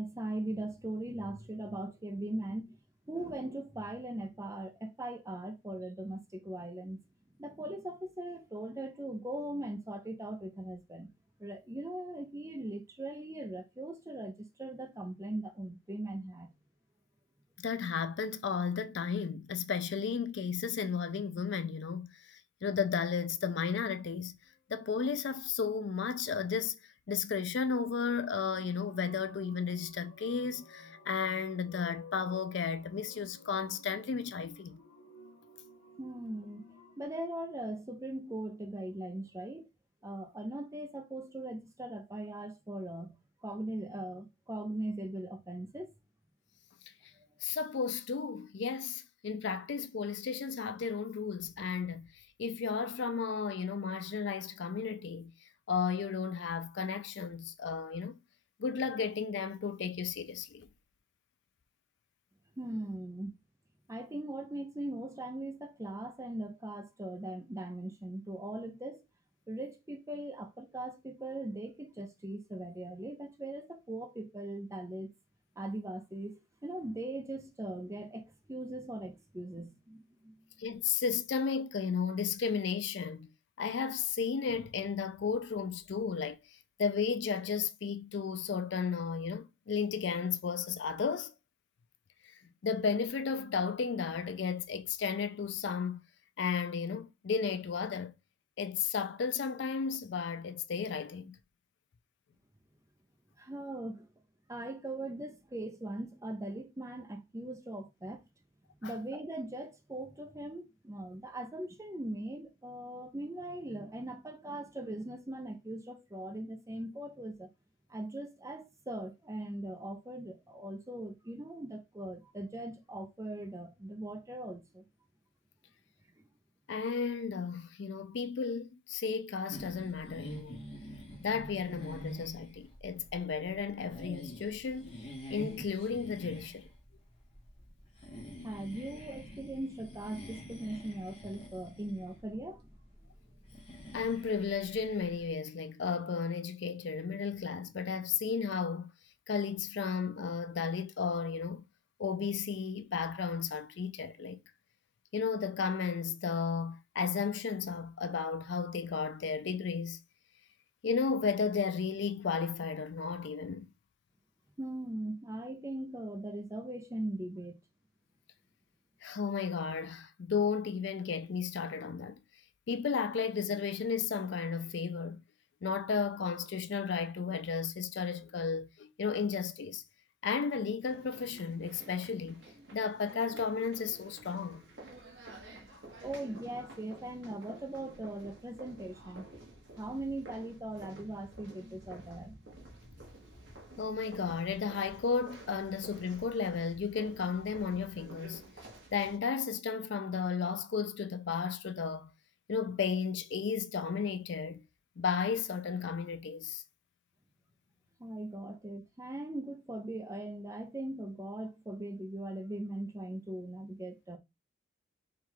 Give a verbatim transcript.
I did a story last year about a woman who went to file an F I R for domestic violence. The police officer told her to go home and sort it out with her husband. Re- You know, he literally refused to register the complaint the women had. That happens all the time, especially in cases involving women, you know, you know, the Dalits, the minorities. The police have so much uh, this discretion over, uh, you know, whether to even register case, and that power get misused constantly, which I feel. Hmm. But there are uh, Supreme Court guidelines, right? Uh, are not they supposed to register F I Rs for uh, cogni- uh, cognizable offenses? Supposed to, yes. In practice, police stations have their own rules, and if you're from a you know marginalized community, or you don't have connections, uh, you know, good luck getting them to take you seriously. Hmm. I think what makes me most angry is the class and the caste uh, dim- dimension to all of this. Rich people, upper caste people, they get justice very early, but whereas the poor people, Dalits, Adivasis, you know, they just uh, get excuses or excuses. It's systemic, you know, discrimination. I have seen it in the courtrooms too, like the way judges speak to certain, uh, you know, litigants versus others. The benefit of doubting that gets extended to some and, you know, denied to other. It's subtle sometimes, but it's there, I think. Oh, I covered this case once. A Dalit man accused of theft. The way the judge spoke to him, uh, the assumption made. Uh, meanwhile, an upper caste businessman accused of fraud in the same court was uh, addressed as sir and uh, offered also. You know, the uh, the judge offered uh, the water also. And, uh, you know, people say caste doesn't matter anymore. That we are in a modern society. It's embedded in every institution, including the judiciary. Have you experienced a caste discrimination yourself uh, in your career? I'm privileged in many ways, like urban, educated, middle class, but I've seen how colleagues from uh, Dalit or, you know, O B C backgrounds are treated. Like, you know, the comments, the assumptions of, about how they got their degrees, you know, whether they're really qualified or not, even. Hmm, I think uh, the reservation debate. Oh my God, don't even get me started on that. People act like reservation is some kind of favor, not a constitutional right to address historical, you know, injustice. And the legal profession, especially, the upper caste dominance is so strong. Oh, yes, yes. And uh, what about uh, representation? How many Dalit or Adivasi judges are there? Oh my God, at the High Court and the Supreme Court level, you can count them on your fingers. The entire system from the law schools to the bars to the, you know, bench is dominated by certain communities. I got it. And good forbid, and I think uh, God forbid you are a woman trying to navigate uh,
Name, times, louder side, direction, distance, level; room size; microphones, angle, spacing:
voice 1, 0.0-2.8 3.1-7.0 7.4-11.1 11.4-16.5 36.0-36.6 37.0-39.7 40.0-43.2 43.4-45.9 62.6-63.3 63.9-69.0 69.5-75.1 75.6-80.4 103.4-104.1 104.5-108.2 108.8-117.5 117.9-124.8 138.4-142.7 164.6-167.6 186.0-189.3 189.8-192.4 208.0-214.2, right 1 dB, 15° right, 0.5 m, -40 dB
voice 2, 17.6-24.4 24.7-26.7 27.1-34.8 47.4-52.1 52.4-55.3 55.7-58.2 58.6-60.7 80.6-83.3 83.6-86.4 86.8-91.3 92.6-96.0 96.4-98.1 98.6-101.4 108.8-108.9 126.7-130.6 131.2-135.0 135.3-136.7 143.9-148.9 149.3-151.7 152.0-154.4 155.1-160.0 160.8-163.7 169.0-172.2 172.7-175.2 175.6-179.8 180.2-182.4 182.7-184.6 193.8-198.4 198.9-202.1 202.5-204.6 205.0-206.6, left 6 dB, 60° left, 0.4 m, -34 dB
sound 1, 27.4-37.1, left 2 dB, 85° left, 0.9 m, -54 dB
sound 2, 129.5-145.3, equal, 30° left, 0.9 m, -48 dB
sound 3, 180.8-199.2, right 1 dB, 60° right, 1.2 m, -52 dB
3.7 x 2.3 x 4.4 m
head